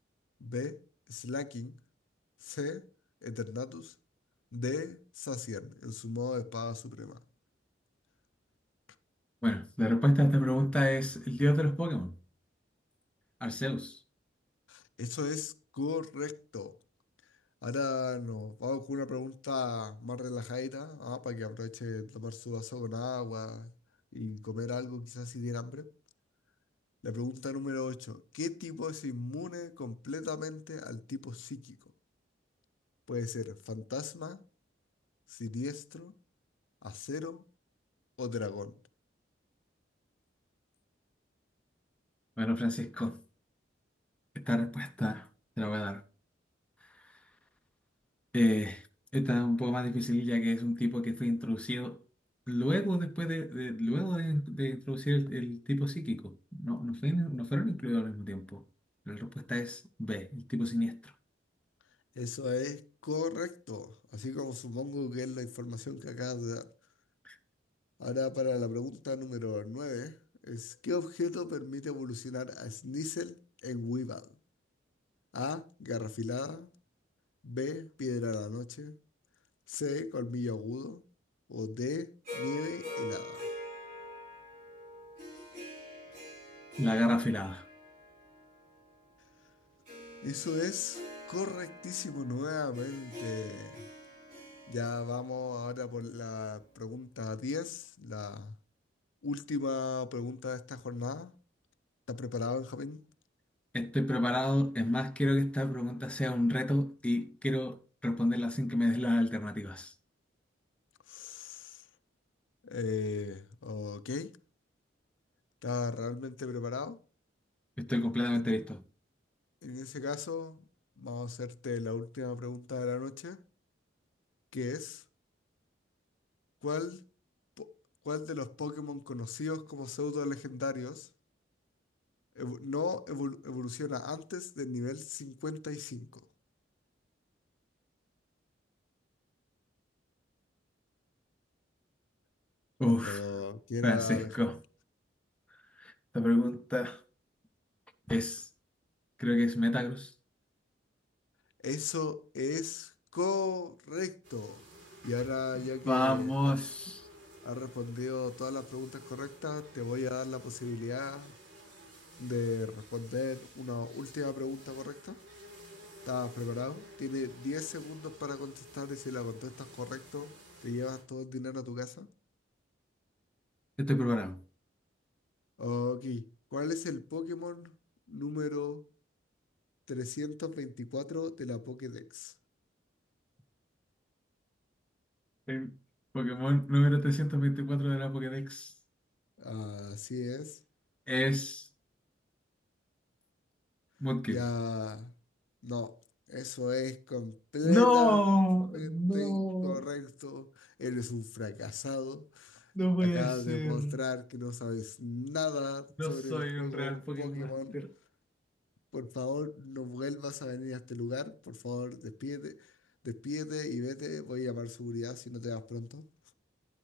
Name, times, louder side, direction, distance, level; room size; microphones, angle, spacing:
voice 1, 0.4-0.8 1.1-1.7 2.4-2.8 3.2-3.9 4.5-7.2 14.7-16.7 17.6-23.7 24.1-25.9 27.0-31.8 33.1-34.4 35.3-36.1 36.8-37.4 38.2-38.7 62.2-66.7 68.0-70.2 70.4-74.3 75.3-76.7 77.4-78.9 79.7-81.0 81.5-83.4 90.2-91.0 91.3-93.8 94.7-98.5 99.2-101.3 102.1-103.0 111.1-111.8 112.6-114.3 115.6-117.0 118.3-118.5 119.6-120.6 121.0-123.4 124.5-125.0 126.6-127.0 127.6-127.7 128.0-131.1 132.4-136.1 142.9-144.3 151.6-154.6 155.0-156.3 157.4-161.3 162.2-165.2 166.1-170.3 170.6-172.1 175.6-177.7 178.1-178.8 179.9-182.3 189.4-190.6 194.3-195.1 195.6-195.9 196.3-198.2 198.7-202.6 203.0-207.8 208.9-212.6 213.0-216.0, left 4 dB, 85° left, 0.6 m, -36 dB
voice 2, 9.4-12.1 13.4-14.0 42.4-43.2 44.4-45.3 45.6-46.0 48.3-48.8 49.1-52.0 52.5-58.6 59.1-61.0 67.3-67.4 86.8-87.6 103.7-109.9 117.8-118.8 142.8-143.2 143.8-144.6 145.8-147.0 148.1-148.5 149.2-150.1 155.9-157.0 173.8-174.4 185.5-185.7 186.1-188.7 191.1-191.7 194.0-194.4 197.6-199.8 202.7-204.0 206.0-207.9, left 1 dB, 5° left, 0.6 m, -30 dB
Harp, 82.3-96.6, left 1 dB, 45° right, 6.4 m, -46 dB
Bumblebees and bees, 154.2-171.0, right 1 dB, 70° right, 3.5 m, -54 dB
11.0 x 9.8 x 3.2 m
head